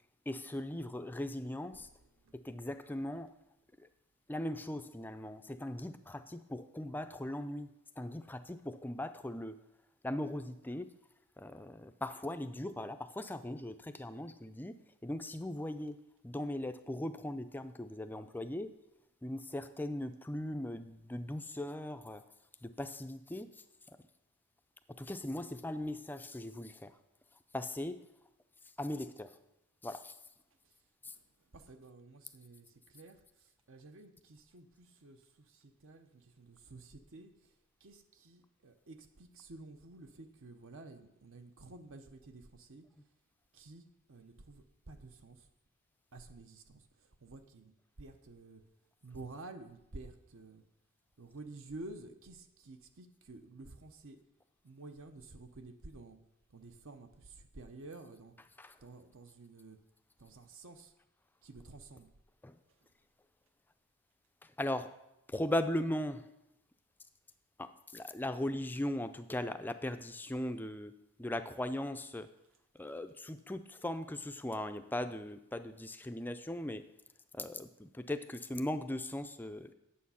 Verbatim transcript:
Et ce livre Résilience est exactement la même chose finalement. C'est un guide pratique pour combattre l'ennui. C'est un guide pratique pour combattre le, la morosité. Euh, parfois elle est dure, voilà, parfois ça ronge, très clairement, je vous le dis. Et donc si vous voyez dans mes lettres, pour reprendre les termes que vous avez employés, une certaine plume de douceur, de passivité, euh, en tout cas c'est moi, c'est pas le message que j'ai voulu faire. Passer à mes lecteurs. Voilà. Parfait, bah, moi c'est clair. Euh, J'avais une question plus euh, sociétale, une question de société. Qu'est-ce qui euh, explique selon vous le fait que voilà, on a une grande majorité des Français qui euh, ne trouvent pas de sens à son existence? On voit qu'il y a une perte euh, morale, une perte euh, religieuse. Qu'est-ce qui explique que le Français moyen ne se reconnaît plus dans, dans des formes un peu supérieures, dans, dans, dans, une, dans un sens qui le transcende? Alors, probablement, la, la religion, en tout cas la, la perdition de, de la croyance, euh, sous toute forme que ce soit, hein, il n'y a pas de, pas de discrimination, mais euh, peut-être que ce manque de sens euh,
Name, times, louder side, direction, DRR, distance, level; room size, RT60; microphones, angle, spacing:
voice 1, 0.3-1.9 2.3-3.3 3.8-3.9 4.3-7.7 8.0-9.6 10.0-10.9 11.4-14.8 15.0-16.0 16.2-18.7 19.2-22.2 22.6-23.5 25.0-27.0 27.5-28.0 28.8-29.4 29.8-30.1 31.0-31.1 58.4-58.7 62.4-62.6 64.6-64.9 65.3-66.3 67.6-70.9 71.2-72.3 72.8-76.9 77.3-79.7, left 1 dB, 10° left, 9 dB, 0.4 m, -39 dB
voice 2, 1.7-2.6 30.6-30.8 31.1-37.5 37.8-42.9 43.5-45.5 46.1-47.7 48.0-48.6 49.0-50.6 51.2-54.2 54.6-56.2 56.5-58.3 58.8-59.8 60.2-60.9 61.4-62.1, right 2 dB, 60° right, 9 dB, 0.8 m, -52 dB
8.5 x 7.4 x 5.6 m, 0.88 s
head